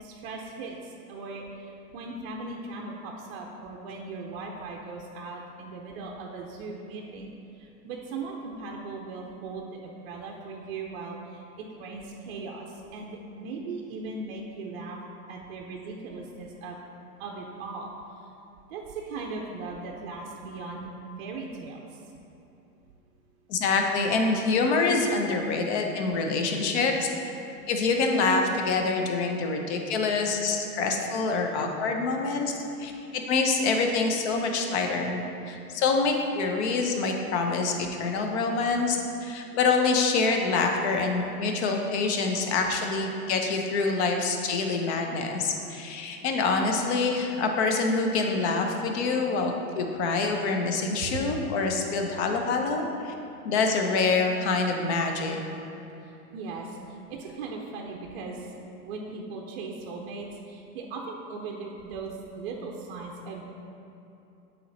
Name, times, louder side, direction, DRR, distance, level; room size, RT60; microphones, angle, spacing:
voice 1, 0.0-15.0 15.3-16.8 17.2-17.9 18.2-18.3 18.7-20.9 21.2-22.0 51.0-51.2 56.0-58.5 58.8-63.4, right 3 dB, 40° right, 0 dB, 0.6 m, -38 dB
voice 2, 23.5-27.1 27.7-32.5 32.8-53.1 53.4-55.4, left 4 dB, 45° left, 3 dB, 0.8 m, -26 dB
7.9 x 3.1 x 3.9 m, 2.8 s
hypercardioid pair, 120°, 48 cm